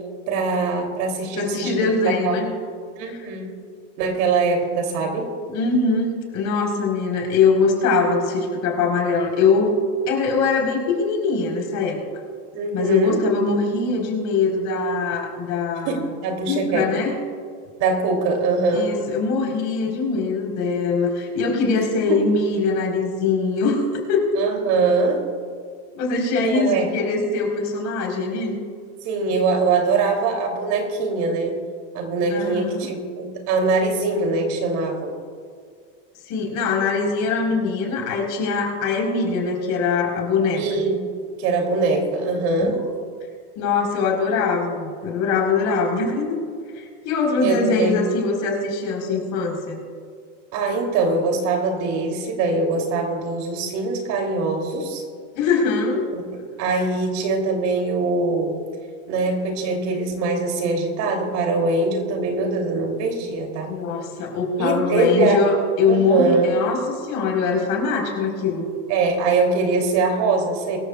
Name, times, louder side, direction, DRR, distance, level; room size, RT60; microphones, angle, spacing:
voice 1, 0.3-1.9 2.2-2.4 2.9-3.6 4.0-5.3 12.5-13.2 15.9-16.9 17.8-19.0 22.1-22.2 24.3-25.2 26.4-26.9 29.0-31.6 31.9-35.1 40.5-42.8 47.4-48.0 50.5-55.0 56.1-58.6 59.1-63.7 64.6-65.4 65.9-66.6 68.9-70.8, right 3 dB, 55° right, 3 dB, 3.1 m, -22 dB
voice 2, 1.3-2.5 3.0-3.3 5.5-9.8 10.1-12.0 12.7-16.1 16.5-17.2 18.7-24.4 25.9-28.6 32.3-32.9 36.3-40.6 42.6-42.7 43.6-46.4 46.7-49.8 55.3-56.1 63.7-68.7, left 4 dB, 50° left, 0 dB, 4.2 m, -22 dB
23.5 x 14.0 x 2.4 m, 2.1 s
supercardioid pair, 125°, 38 cm